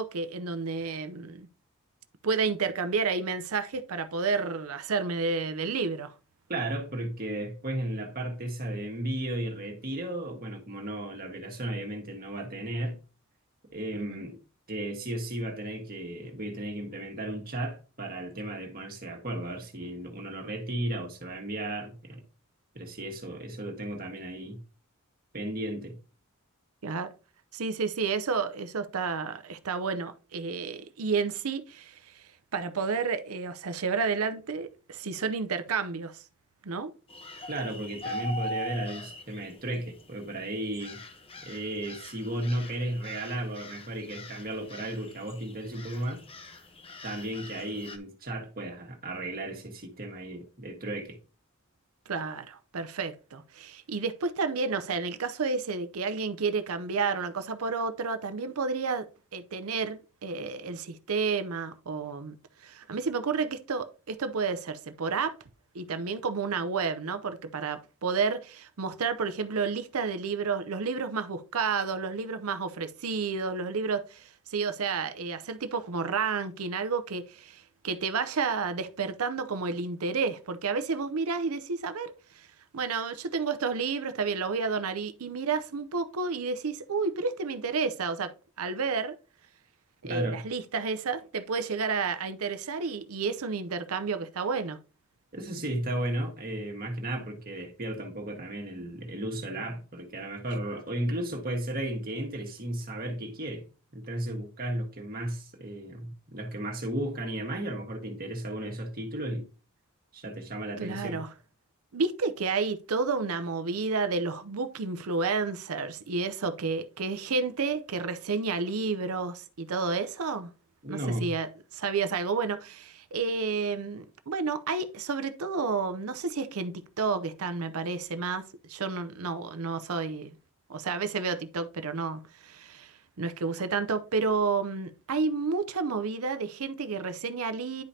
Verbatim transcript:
que, en donde pueda intercambiar ahí mensajes para poder hacerme de, del libro. Claro, porque después en la parte esa de envío y retiro, bueno, como no, la apelación obviamente no va a tener, eh, que sí o sí va a tener que, voy a tener que implementar un chat para el tema de ponerse de acuerdo, a ver si uno lo retira o se va a enviar, eh, pero sí, eso, eso lo tengo también ahí pendiente. Ya. Sí, sí, sí, eso, eso está, está bueno. Eh, y en sí, para poder, eh, o sea, llevar adelante, si son intercambios, ¿no? Claro, porque también podría haber el tema de trueque, porque por ahí, eh, si vos no querés regalarlo, a lo mejor y querés cambiarlo por algo que a vos te interese un poco más, también que ahí el chat pueda arreglar ese sistema ahí de trueque. Claro, perfecto. Y después también, o sea, en el caso ese de que alguien quiere cambiar una cosa por otra, también podría eh, tener eh, el sistema o... A mí se me ocurre que esto, esto puede hacerse por app y también como una web, ¿no? Porque para poder mostrar, por ejemplo, lista de libros, los libros más buscados, los libros más ofrecidos, los libros, sí, o sea, eh, hacer tipo como ranking, algo que que te vaya despertando como el interés, porque a veces vos mirás y decís, a ver, bueno, yo tengo estos libros, está bien, los voy a donar, y, y mirás un poco y decís, uy, pero este me interesa, o sea, al ver eh, Claro. las listas esas, te puede llegar a, a interesar y, y es un intercambio que está bueno. Eso sí está bueno, eh, más que nada porque despierta un poco también el, el uso de la app, porque a lo mejor, o incluso puede ser alguien que entre sin saber qué quiere. Entonces buscas los que más, eh, los que más se buscan y demás, y a lo mejor te interesa alguno de esos títulos y ya te llama la atención. Claro. Viste que hay toda una movida de los book influencers y eso, que, que es gente que reseña libros y todo eso. No sé si No, eh, sabías algo. Bueno, eh, bueno, hay sobre todo, no sé si es que en TikTok están, me parece más. Yo no, no, no soy, o sea, a veces veo TikTok, pero no, no es que use tanto, pero mm, hay mucha movida de gente que reseña libros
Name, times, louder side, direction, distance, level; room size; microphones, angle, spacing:
voice 1, 0.0-1.5 2.2-6.1 14.0-14.2 26.8-27.1 27.5-32.2 32.5-36.2 36.6-36.9 52.1-62.3 62.6-65.4 65.7-82.5 82.7-88.3 88.6-89.2 90.0-94.8 110.8-111.3 111.9-120.5 120.9-128.4 128.7-130.3 130.7-137.8, right 4 dB, 75° right, 0.7 m, -31 dB
voice 2, 6.5-13.0 13.7-14.4 14.7-22.2 22.7-24.6 25.3-26.0 37.5-41.0 41.4-46.2 47.0-51.2 90.0-90.4 95.3-103.6 103.9-109.5 110.1-111.2 120.8-121.3, right 1 dB, 45° right, 1.6 m, -34 dB
sound 1, 37.1-48.0, left 1 dB, 25° left, 0.9 m, -42 dB
10.5 x 5.1 x 2.8 m
head